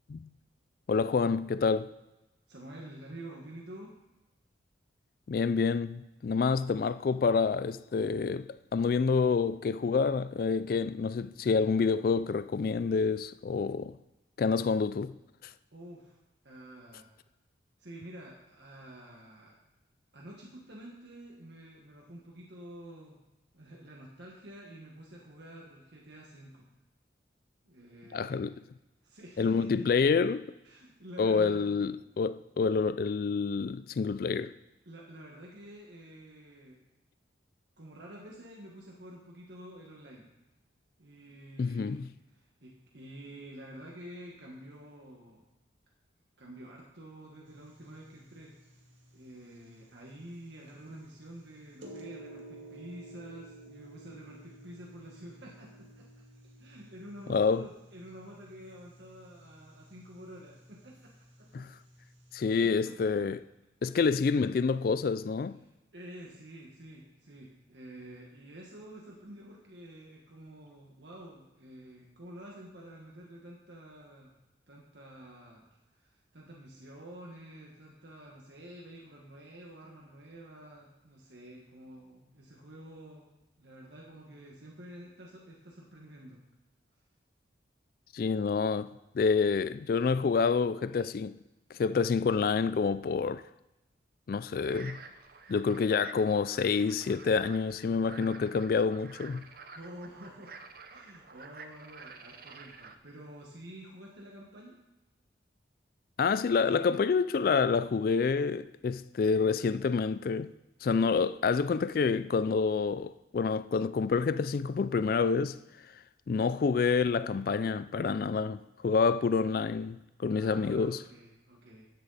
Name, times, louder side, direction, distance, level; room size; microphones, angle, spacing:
voice 1, 0.9-1.9 5.3-13.9 14.4-15.2 28.1-28.5 29.4-30.4 31.2-34.5 41.6-42.0 57.3-57.7 61.5-61.7 62.3-63.4 63.8-65.6 88.1-88.9 89.1-91.4 91.7-93.4 94.3-95.0 95.5-99.4 106.2-110.5 110.8-115.6 116.3-121.0, left 5 dB, 50° left, 0.3 m, -28 dB
voice 2, 2.5-3.9 15.7-16.2 16.4-17.1 17.8-19.5 20.1-23.2 23.5-26.7 27.7-28.5 29.0-30.1 30.6-31.7 34.8-36.8 37.8-40.3 41.0-45.5 46.4-48.5 49.1-56.2 56.6-61.1 61.4-61.7 62.5-63.3 63.8-63.9 65.6-74.3 74.7-83.3 83.6-86.4 99.7-100.6 100.9-104.8 120.3-121.9, right 1 dB, 70° right, 1.6 m, -49 dB
sound 1, 47.4-62.7, right 1 dB, 85° right, 1.8 m, -53 dB
sound 2, 94.6-103.0, right 4 dB, 50° right, 0.7 m, -50 dB
11.5 x 9.3 x 4.1 m
head